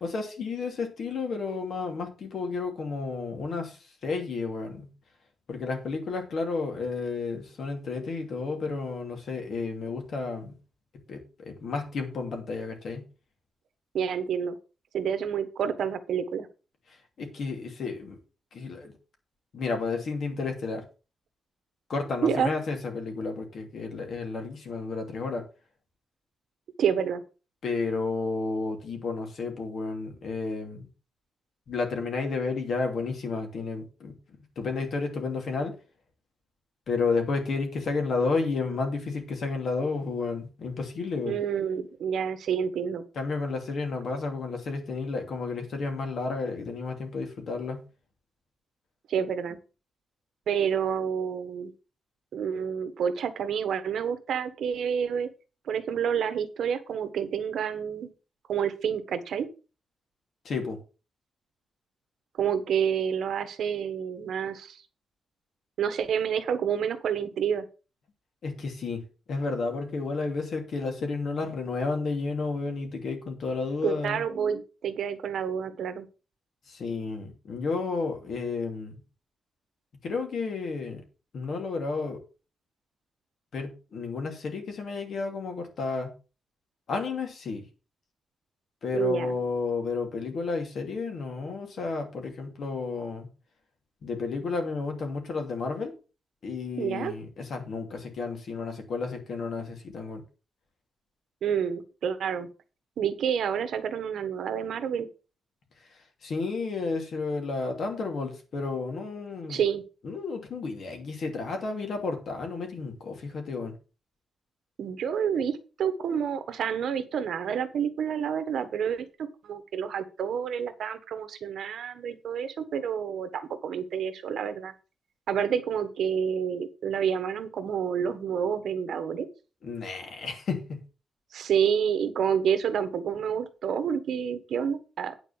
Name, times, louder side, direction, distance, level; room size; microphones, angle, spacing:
voice 1, 0.0-4.9 5.5-10.5 11.1-13.0 17.2-18.2 18.5-18.9 19.5-20.8 21.9-25.4 27.6-30.9 31.7-34.1 34.6-35.7 36.9-41.3 43.2-47.8 60.4-60.8 68.4-69.0 69.3-74.2 76.7-79.0 80.0-81.0 81.3-82.2 83.5-86.1 86.9-87.6 88.8-93.3 94.0-95.9 96.4-100.2 106.2-109.6 110.0-113.7 129.6-130.8, left 4 dB, 55° left, 2.7 m, -31 dB
voice 2, 13.9-14.5 14.9-16.5 22.2-22.5 26.8-27.2 41.3-43.0 49.1-49.6 50.5-51.7 52.3-55.3 55.7-58.1 58.5-59.5 62.4-64.8 65.8-67.6 73.8-76.1 88.9-89.4 96.8-97.1 101.4-102.5 103.0-105.1 109.5-109.8 114.8-119.0 119.4-124.7 125.3-129.2 131.3-135.2, right 7 dB, 70° right, 1.4 m, -29 dB
9.9 x 4.7 x 7.1 m
wide cardioid pair, 170°, 0 cm